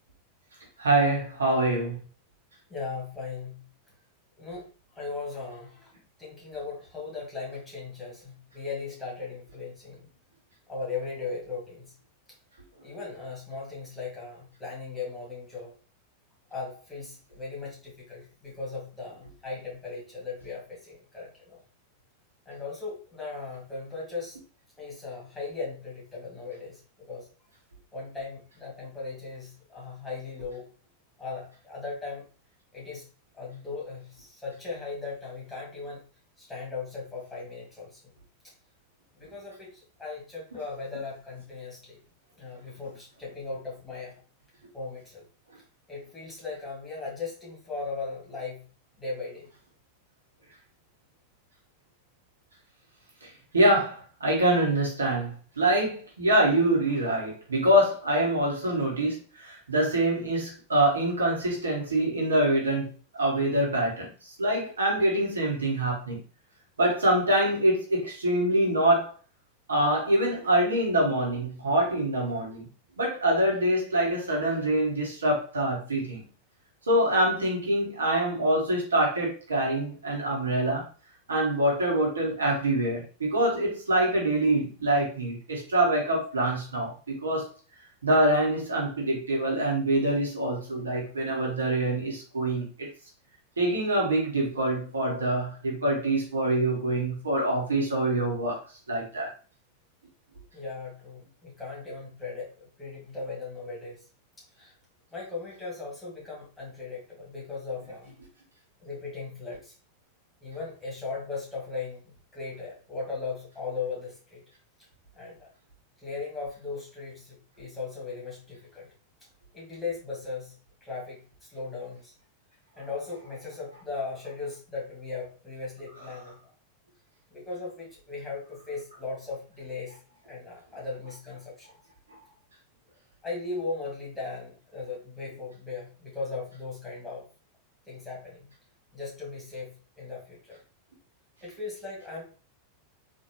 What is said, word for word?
Hi, how are you? Yeah, fine. No, I was uh, thinking about how the climate change has really started influencing our everyday routines. Even uh, small things like uh, planning a morning job are feels very much difficult because of the high temperature that we are facing currently now. And also the temperatures is uh, highly unpredictable nowadays because one time the temperature is uh, highly low or other time it is uh, though, uh, such a high that uh, we can't even stand outside for five minutes also, because of which I check uh, weather app continuously uh, before stepping out of my home itself. It feels like uh, we are adjusting for our life day by day. Yeah, I can understand. Like, yeah, you re right. Because I am also noticed the same is uh, inconsistency in the evident uh, weather patterns. Like, I'm getting same thing happening, but sometimes it's extremely not uh, even early in the morning, hot in the morning. But other days, like a sudden rain, disrupt the everything. So I'm thinking I am also started carrying an umbrella and water bottle everywhere because it's like a daily like need extra backup plans now because the rain is unpredictable and weather is also like whenever the rain is going it's taking a big difficult for the difficulties for you going for office or your works like that. Yeah, true. We can't even predict, predict the weather nowadays. My commute has also become unpredictable because of uh, repeating floods. Even a short burst of rain create uh, water logs all over the street, and uh, clearing of those streets is also very much difficult. It delays buses, traffic slowdowns, and also messes up the schedules that we have previously planned. Because of which we have to face lots of delays and uh, other misconceptions. I leave home early than uh, the- before be- because of those kind of things happening, just to be safe in the future. It feels like I'm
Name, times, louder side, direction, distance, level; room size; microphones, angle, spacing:
voice 1, 0.8-2.0 53.5-64.1 64.4-66.2 66.8-69.1 69.7-72.7 73.0-76.2 76.9-80.8 81.3-87.5 88.0-92.9 93.6-98.6 98.9-99.3, right 1 dB, 70° right, 1.3 m, -25 dB
voice 2, 2.7-3.6 4.4-4.7 4.9-5.9 6.2-10.1 10.7-11.9 12.8-15.7 16.5-21.6 22.5-24.4 24.8-26.8 27.1-27.3 27.9-30.7 31.2-32.2 32.7-33.0 33.3-36.0 36.4-38.0 39.2-42.0 42.4-44.1 44.7-45.2 45.9-48.6 49.0-49.5 100.5-104.0 104.6-104.7 105.1-108.2 108.8-109.7 110.4-114.4 115.2-115.5 116.0-118.9 119.5-120.5 120.8-121.2 121.5-122.1 122.8-126.4 127.3-130.0 130.2-131.7 133.2-137.3 137.9-138.5 138.9-140.6 141.4-142.2, left 4 dB, 10° left, 2.1 m, -37 dB
4.1 x 2.8 x 3.0 m
figure-of-eight pair, 90°, 0 cm